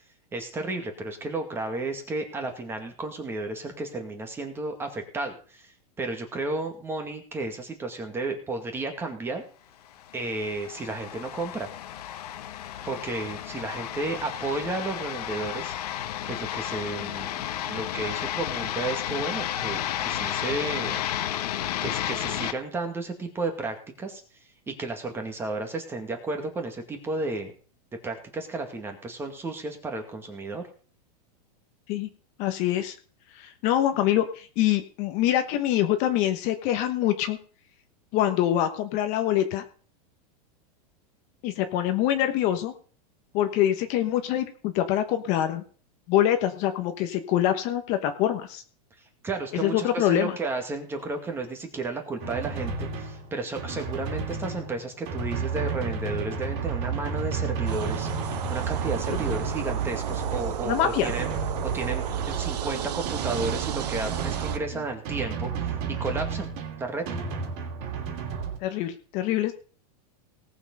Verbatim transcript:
Es terrible, pero es que lo grave es que a la final el consumidor es el que termina siendo afectado. Pero yo creo, Moni, que esa situación debe- podría cambiar eh, si la gente no compra. Porque si la gente apoya a los revendedores, pues lo que se, lo que se promulga es que, bueno, que, que sí se, pues que se sigan dando ese tipo de prácticas y que las organizadoras estén de acuerdo con ese tipo de, de prácticas que a la final pues son sucias para el consumidor. Sí, así es. No, Juan Camilo, y mira que mi hijo también se queja mucho cuando va a comprar la boleta y se pone muy nervioso porque dice que hay mucha dificultad para comprar boletas, o sea, como que se colapsan las plataformas. Claro, es que Ese es muchas otro veces lo problema. que hacen, yo creo que no es ni siquiera la culpa de la gente, pero so- seguramente estas empresas que tú dices de revendedores deben tener una mano de servidores, una cantidad de servidores gigantescos, o, Una o- o mafia. tienen, o tienen cincuenta computadores y lo que hacen es que ingresan al tiempo y colapsan la red. Terrible, terrible.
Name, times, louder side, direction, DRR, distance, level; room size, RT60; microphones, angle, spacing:
voice 1, 0.3-5.7 6.0-9.4 10.1-11.7 12.9-15.8 16.3-17.4 17.7-21.0 21.8-24.2 24.7-27.5 28.0-30.6 49.2-61.3 61.6-66.5 66.8-67.1, right 3 dB, 10° right, 4 dB, 2.1 m, -33 dB
sound 1, 10.0-22.5, left 11 dB, 75° left, 1.4 m, -32 dB
voice 2, 32.4-32.9 33.3-37.4 38.1-39.6 41.4-42.7 43.3-45.6 46.1-48.6 49.5-50.4 59.1-59.2 60.6-61.1 68.6-69.5, left 12 dB, 35° left, 7 dB, 1.2 m, -25 dB
Drum, 52.2-68.6, right 5 dB, 40° right, 3.2 m, -32 dB
sound 2, 57.7-64.6, right 11 dB, 85° right, 1.3 m, -33 dB
18.5 x 7.3 x 5.4 m, 0.41 s
supercardioid pair, 165°, 20 cm